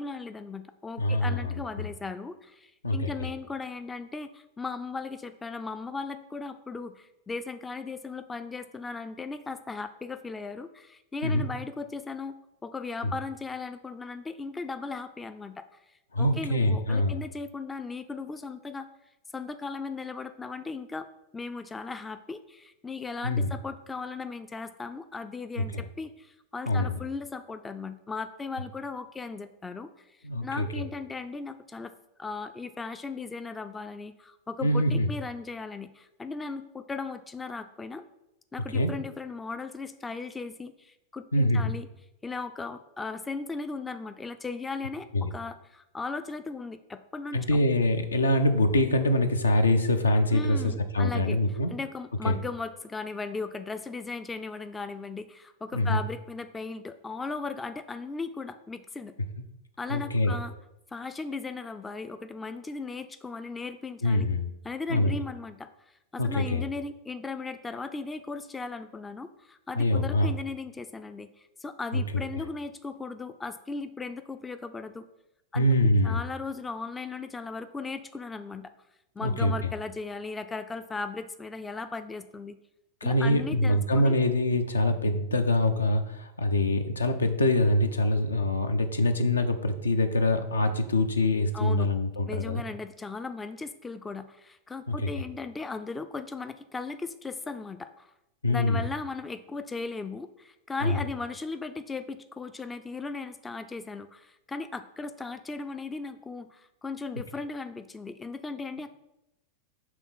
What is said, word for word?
అనలేదనమాట. Okay అన్నట్టుగా ఆ! వదిలేసారు. ఓకే. ఇంకా ఓకే. నేను కూడా ఏంటంటే, మా అమ్మ వాళ్ళకి చెప్పాను. మా అమ్మ వాళ్ళకి కూడా అప్పుడు దేశం కానీ దేశంలో పని చేస్తున్నానంటేనే కాస్త హ్యాపీగా ఫీలయ్యారు. ఇక నేను హుహుహు. బయటకొచ్చేసాను. ఒక హ్మ్. వ్యాపారం చేయాలి అనుకుంటున్నానంటే ఇంకా డబుల్ హ్యాపీ అనమాట. ఓకే. ఓకే. నువ్వు ఒకళ్ళ ఆ! కింద చేయకుండా నీకు నువ్వు సొంతగా సొంత కాళ్ళ మీద నిలబడుతున్నావంటే ఇంకా మేము చాలా హ్యాపీ. నీకెలాంటి హ్మ్. సపోర్ట్ కావాలన్నా మేము చేస్తాము. అది ఇది అని ఓకే. చెప్పి వాళ్ళు చాలా అవును. ఫుల్ సపోర్ట్ అనమాట. మా అత్తయ్య వాళ్ళు కూడా ఓకే అని జెప్పారు. ఓకే. నాకేంటంటే అండి నాకు చాలా ఫ్ ఆహ్, ఈ ఫ్యాషన్ డిజైనర్ అవ్వాలని, ఒక హుహుహు. బొటిక్‌ని రన్ చేయాలని. అంటే నేను కుట్టడం వచ్చినా రాకపోయినా నాకు ఓకే. డిఫరెంట్ డిఫరెంట్ మోడల్స్‌ని స్టైల్ చేసి హుహు. కుట్టించాలి. ఇలా ఒక ఆహ్, సెన్స్ అనేది ఉందనమాట. ఇలా చెయ్యాలి అనే ఓకే. ఒక ఆలోచన అయితే ఉంది. ఎప్పటినుంచో అంటే ఎలా అండి? బొటీక్ అంటే మనకి శారీస్, ఫ్యాన్సీ హ్మ్. డ్రెసెస్ అట్లా అలాగే. ఉంటాయండి మీకు? అంటే ఒక ఓకే. మగ్గం వర్క్స్ కానివ్వండి, ఒక డ్రెస్ డిజైన్ చేయనివ్వడం కానివ్వండి, ఒక హుహు. ఫ్యాబ్రిక్ మీద పెయింట్ ఆల్ ఓవర్‌గా అంటే అన్నీ కూడా మిక్స్‌డ్. హుహు. అలా ఓకే. నాకొక ఫ్యాషన్ డిజైనర్ అవ్వాలి. ఒకటి మంచిది నేర్చుకోవాలి, నేర్పించాలి హుహు. అనేది నా అవును. డ్రీమ్ అనమాట. అసలు ఓకే. నా ఓకే. ఇంజినీరింగ్ ఇంటర్మీడియేట్ తర్వాత ఇదే కోర్స్ చేయాలనుకున్నాను. అది అయ్యో! కుదరక ఆ! ఇంజినీరింగ్ చేశానండి. సో, అది ఓకే. ఓకే. ఇప్పుడెందుకు నేర్చుకోకూడదు? ఆ స్కిల్ ఇప్పుడెందుకు ఉపయోగపడదు? అని చెప్పి హ్మ్. చాలా రోజులు ఆన్‌లైన్‌లోనే చాలా వరకు నేర్చుకున్నాననమాట. ఓకే. మగ్గం ఓకే. వర్క్ ఎలా చేయాలి? రకరకాల ఫ్యాబ్రిక్స్ మీద ఎలా పనిచేస్తుంది? ఇలా కానీ అన్నీ మగ్గం తెలుసుకొని అనేది చాలా పెద్దగా ఒక అది చాలా పెద్దది గదండీ. చాలా ఆహ్, అంటే చిన్న చిన్నగా ప్రతి దగ్గర ఆచితూచి ఏస్తూ అవును. ఉండాలని అంటూ ఉంటారు గదా! నిజంగానండి. అది చాలా మంచి స్కిల్ కూడా. ఓకే. కాకపోతే ఏంటంటే, అందులో కొంచెం మనకి కళ్ళకి స్ట్రెస్ అనమాట. హ్మ్. దానివల్ల మనం ఎక్కువ చేయలేము. కానీ అది అవును. మనుషుల్ని పెట్టి చేపిచ్చుకోవచ్చు అనే తీరులో నేను స్టార్ట్ చేశాను. కానీ అక్కడ స్టార్ట్ చేయడం అనేది నాకు కొంచెం ఓకే. డిఫరెంట్‌గా అనిపిచ్చింది. ఎందుకంటే అండి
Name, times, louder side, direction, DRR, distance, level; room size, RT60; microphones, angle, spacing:
voice 1, 0.0-12.3 12.6-15.7 16.2-18.9 19.3-21.1 21.3-30.1 30.4-31.9 32.2-38.0 38.5-41.9 42.2-47.4 50.3-51.4 51.7-59.1 59.8-60.5 60.9-64.3 64.6-75.0 75.5-75.7 76.0-78.7 79.2-82.6 83.0-84.2 91.5-91.9 92.3-98.1 98.5-108.9, left 4 dB, 15° left, 10 dB, 0.3 m, -37 dB
voice 2, 1.0-1.9 2.8-3.3 11.2-11.5 13.0-13.1 16.1-17.2 23.2-23.5 25.6-25.8 26.7-27.0 30.2-30.8 34.6-35.1 38.7-38.9 41.3-41.7 45.1-45.3 47.3-51.7 52.2-52.3 55.7-56.0 59.9-60.4 64.0-64.5 64.9-65.2 66.2-66.6 69.8-70.3 71.9-72.0 75.5-76.2 79.2-79.7 83.0-92.6 94.9-95.1 98.4-98.9 100.8-101.0, left 1 dB, 75° left, 8 dB, 0.6 m, -25 dB
6.1 x 3.5 x 5.7 m, 0.91 s
figure-of-eight pair, 90°, 0 cm